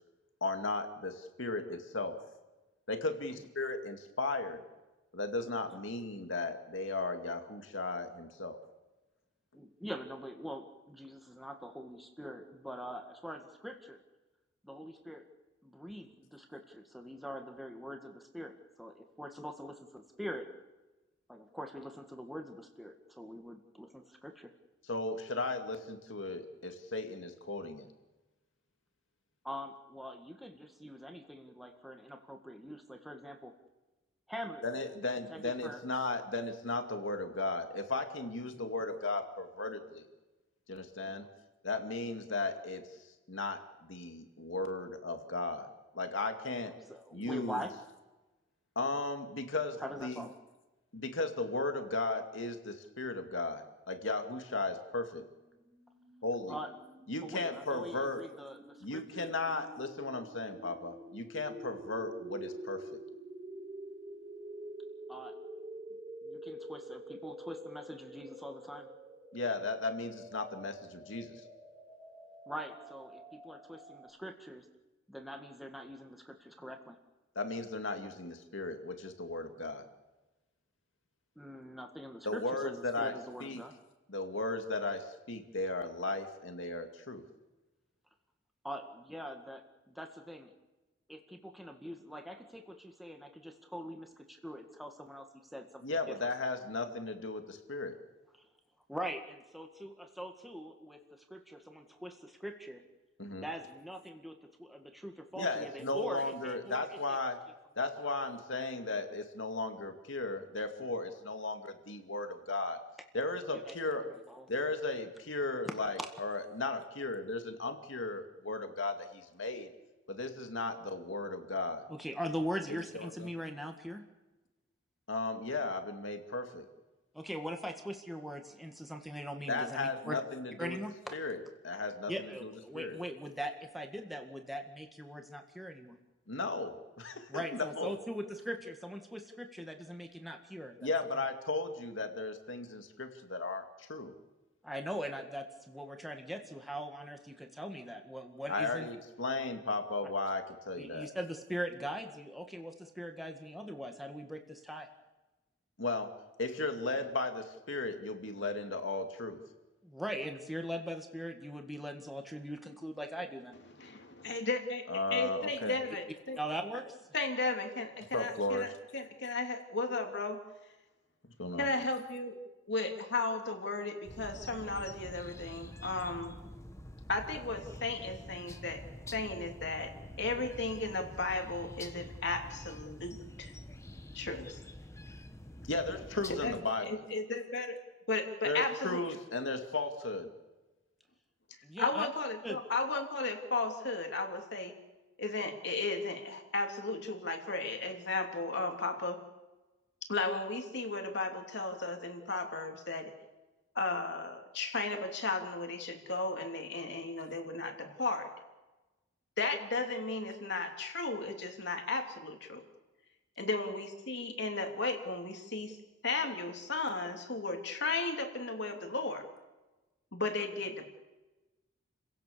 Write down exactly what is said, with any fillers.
are not the Spirit itself. They could be Spirit inspired, but that does not mean that they are Yahushua himself. Yeah, but nobody, well, Jesus is not the Holy Spirit, but uh, as far as the Scripture, the Holy Spirit breathed the Scriptures, so these are the very words of the Spirit. So if we're supposed to listen to the Spirit, like, of course we listen to the words of the Spirit, so we would listen to Scripture. So should I listen to it if Satan is quoting it? Um, well, you could just use anything, like, for an inappropriate use. Like, for example, Hamlet. Then it, then then it's not then it's not the word of God. If I can use the word of God pervertedly, do you understand? That means that it's not the word of God. Like, I can't so, use. Wait, why? Um, because How does the that because the word of God is the Spirit of God. Like, Yahushua is perfect, holy. Uh, you can't wait, pervert. The, the you cannot listen to what I'm saying, Papa. You can't pervert what is perfect. Can twist it. People twist the message of Jesus all the time. Yeah, that, that means it's not the message of Jesus. Right. So if people are twisting the Scriptures, then that means they're not using the Scriptures correctly. That means they're not using the Spirit, which is the Word of God. Mm, nothing in the Scriptures. The words that I speak, the words that I speak, they are life and they are truth. Uh, yeah, that that's the thing. If people can abuse, like, I could take what you say and I could just totally misconstrue it and tell someone else you said something Yeah, different. But that has nothing to do with the Spirit. Right, and so too, uh, so too with the Scripture. If someone twists the Scripture, mm-hmm. that has nothing to do with the tw- uh, the truth or falsity. Yeah, it's no longer. That's why. That's why I'm saying that it's no longer pure. Therefore, it's no longer the Word of God. There is a pure. There is a pure, like, or not a pure. There's an unpure Word of God that He's made. But this is not the Word of God. Okay, are the words you're saying to me right now pure? Um, yeah, I've been made perfect. Okay, what if I twist your words into something they don't mean? That Does has that nothing to do anymore? with the Spirit. That has nothing yeah, to do with the Spirit. Wait, wait, would that, if I did that, would that make your words not pure anymore? No. Right, no. So, so too with the Scripture. If someone twists Scripture, that doesn't make it not pure. That's yeah, but I told you that there's things in Scripture that aren't true. I know, and I, that's what we're trying to get to. How on earth you could tell me that? What? What I already explained, Papa, why I could tell you, you that. You said the Spirit guides you. Okay, well, if the Spirit guides me otherwise, how do we break this tie? Well, if you're led by the Spirit, you'll be led into all truth. Right, and if you're led by the Spirit, you would be led into all truth. You would conclude like I do then. Hey, da- hey, uh, hey okay. Devin. How that works? Saint Devin, can, can, I, can, I, can, can I, what's up, bro? What's going on? Can I help you with how to word it, because terminology is everything. Um, I think what Saint is saying that saying is that everything in the Bible is an absolute truth. Yeah, there's truths in the Bible. Is, is that better? But but there's absolute truth and there's falsehood. Yeah, I wouldn't call it. I wouldn't call it falsehood. I would say isn't it isn't absolute truth. Like for example, um, Papa. Like when we see where the Bible tells us in Proverbs that uh, train up a child in the way they should go, and they and, and you know they would not depart. That doesn't mean it's not true. It's just not absolute truth. And then when we see in that way, when we see Samuel's sons who were trained up in the way of the Lord, but they did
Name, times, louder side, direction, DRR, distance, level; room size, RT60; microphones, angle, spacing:
voice 1, 0.4-2.2 2.9-4.6 5.1-8.6 24.8-27.9 34.6-40.0 40.7-41.3 41.6-42.8 43.3-45.7 45.9-46.7 47.1-47.6 48.8-50.3 50.9-55.2 56.2-56.6 57.1-58.2 58.8-63.0 69.3-71.4 77.4-79.8 82.2-83.1 83.4-83.6 84.1-87.2 95.8-98.0 103.2-103.5 105.4-107.4 107.8-112.8 113.1-114.1 114.5-119.7 120.1-121.9 122.7-123.3 125.1-126.7 129.5-130.8 131.1-133.0 136.3-138.0 140.8-144.1 148.5-151.1 155.8-156.1 156.4-159.4 164.9-165.8 168.1-168.7 171.4-171.7 185.7-187.0 188.4-190.3, left 3 dB, 85° left, 7 dB, 2.3 m, -36 dB
voice 2, 9.5-14.0 14.6-15.2 15.6-20.5 21.3-24.5 29.4-33.5 34.3-34.9 35.3-35.8 38.6-38.7 41.0-41.1 46.9-47.7 49.8-50.3 56.5-56.7 57.2-59.3 65.1-65.3 66.2-68.9 72.5-74.6 75.1-77.0 81.4-83.8 88.6-89.6 89.9-90.5 91.1-95.3 95.5-96.1 98.9-101.0 101.3-102.8 103.4-107.0 108.0-108.2 113.5-113.8 114.0-114.5 121.9-124.0 127.1-130.2 130.6-130.9 132.1-136.0 137.3-140.9 141.1-141.3 144.6-148.9 150.8-154.9 159.8-163.5 166.4-167.0 186.0-186.1 191.6-192.1 192.4-192.6, equal, ahead, 3 dB, 1.9 m, -42 dB
sound 1, 55.3-74.1, right 1 dB, 25° right, 3.6 m, -48 dB
voice 3, 163.8-164.8 165.1-166.4 167.1-170.4 171.6-172.4 172.7-176.3 177.1-178.8 179.1-183.5 184.1-184.6 186.3-186.6 186.9-187.8 188.1-189.0 191.8-194.7 195.2-199.2 200.1-203.1 203.7-208.3 209.4-212.6 213.4-215.8 216.0-219.2 220.1-220.8, left 3 dB, 65° left, 5 dB, 3.0 m, -35 dB
sound 2, 174.1-186.6, left 1 dB, 15° left, 1.3 m, -48 dB
30.0 x 17.0 x 6.9 m, 1.1 s
head